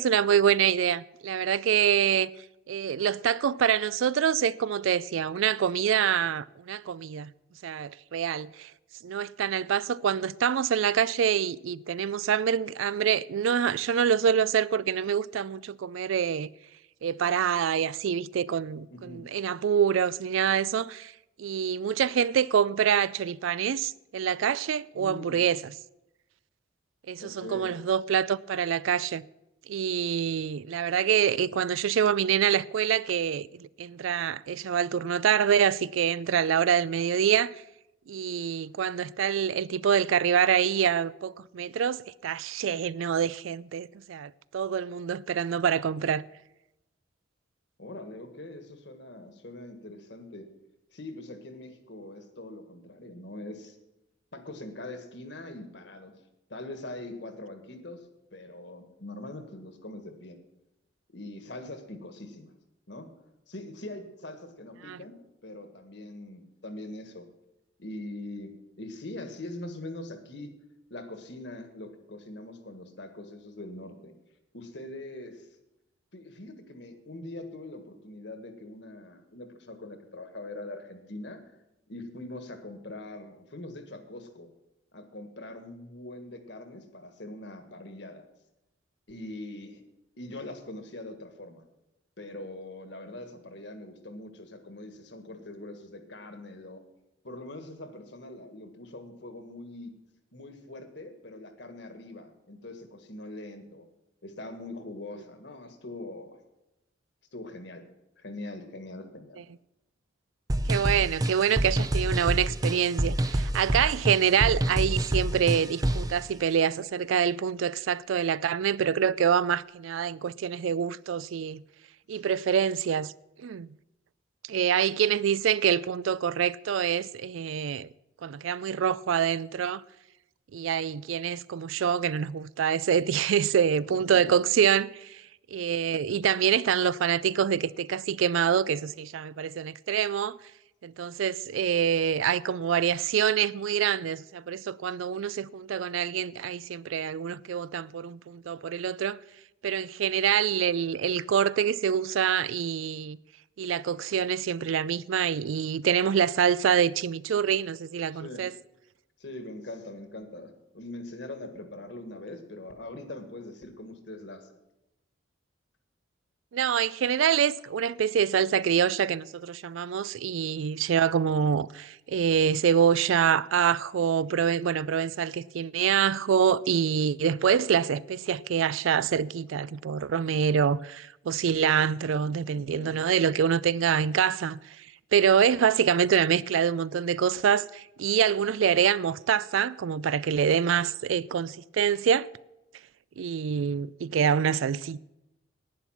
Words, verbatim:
Es una muy buena idea. La verdad que eh, los tacos para nosotros es como te decía, una comida, una comida, o sea, real. No están al paso. Cuando estamos en la calle y, y tenemos hambre, hambre, no, yo no lo suelo hacer porque no me gusta mucho comer eh, eh, parada y así, viste, con, con- Ujú. en apuros ni nada de eso. Y mucha gente compra choripanes en la calle o Mm, hamburguesas. Esos ok. son como los dos platos para la calle. Y la verdad que eh, cuando yo llevo a mi nena a la escuela, que entra, ella va al turno tarde, así que entra a la hora del mediodía, y cuando está el, el tipo del Carribar ahí a pocos metros, está lleno de gente, o sea, todo el mundo esperando para comprar. Órale, ok, eso suena, suena interesante. Sí, pues aquí en México es todo lo contrario, ¿no? Es tacos en cada esquina y parados. Tal vez hay cuatro banquitos, pero normalmente los comes de pie. Y salsas picosísimas, ¿no? Sí, sí hay salsas que no Claro. pican, pero también, también eso. Y, y sí, así es más o menos aquí la cocina, lo que cocinamos con los tacos, esos del norte. Ustedes, fí- fíjate que me, un día tuve la oportunidad de que una, una persona con la que trabajaba era de Argentina y fuimos a comprar, fuimos de hecho a Costco a comprar un buen de carnes para hacer una parrillada y, y yo las conocía de otra forma. Pero la verdad esa parrilla me gustó mucho, o sea, como dices, son cortes gruesos de carne, lo, por lo menos esa persona la- lo puso a un fuego muy, muy fuerte, pero la carne arriba, entonces se cocinó lento, estaba muy jugosa, no, estuvo, estuvo genial, genial, genial, genial. Sí. Qué bueno, qué bueno que hayas tenido una buena experiencia. Acá en general hay siempre disputas y peleas acerca del punto exacto de la carne, pero creo que va más que nada en cuestiones de gustos y, y preferencias. Eh, hay quienes dicen que el punto correcto es eh, cuando queda muy rojo adentro y hay quienes como yo que no nos gusta ese, ese punto de cocción. Eh, y también están los fanáticos de que esté casi quemado, que eso sí ya me parece un extremo. Entonces eh, hay como variaciones muy grandes. O sea, por eso cuando uno se junta con alguien hay siempre algunos que votan por un punto o por el otro. Pero en general el, el corte que se usa y, y la cocción es siempre la misma. Y, y tenemos la salsa de chimichurri, no sé si la Sí, conoces. sí, me encanta, me encanta. Me enseñaron a prepararlo una vez, pero ahorita me puedes decir cómo ustedes la hacen. No, en general es una especie de salsa criolla que nosotros llamamos y lleva como eh, cebolla, ajo, proven- bueno, provenzal que tiene ajo y después las especias que haya cerquita, tipo romero o cilantro, dependiendo, ¿no? de lo que uno tenga en casa. Pero es básicamente una mezcla de un montón de cosas y algunos le agregan mostaza como para que le dé más eh, consistencia y, y queda una salsita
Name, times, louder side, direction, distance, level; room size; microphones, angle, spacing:
voice 1, 0.0-2.3 2.7-7.3 7.6-8.7 9.0-16.5 17.0-21.1 21.4-25.6 27.1-29.2 29.7-37.5 38.1-46.2 64.9-65.0 110.7-121.6 122.1-123.1 123.4-123.7 124.5-127.9 128.2-129.8 130.5-135.1 135.5-140.4 140.8-149.2 149.6-153.2 153.6-158.5 166.5-184.6 185.1-192.3 193.2-195.0, right 8 dB, 90° right, 0.4 m, -25 dB
voice 2, 18.9-19.2 24.9-25.4 27.2-27.8 47.8-50.5 50.9-53.8 54.3-56.1 56.5-58.1 58.3-60.4 61.1-62.5 62.9-63.1 63.5-65.2 65.4-67.3 67.8-68.5 68.8-70.5 70.9-74.1 74.5-75.5 76.1-81.4 81.9-84.5 84.9-88.2 89.1-89.8 90.2-91.6 92.2-96.8 97.2-99.9 100.3-103.9 104.2-106.4 107.3-107.9 108.2-109.4 133.8-134.4 158.1-158.4 159.2-164.5 182.5-183.0, left 2 dB, 65° left, 1.7 m, -42 dB
sound 1, 110.5-116.1, right 1 dB, 20° right, 0.6 m, -27 dB
11.0 x 9.8 x 5.9 m
head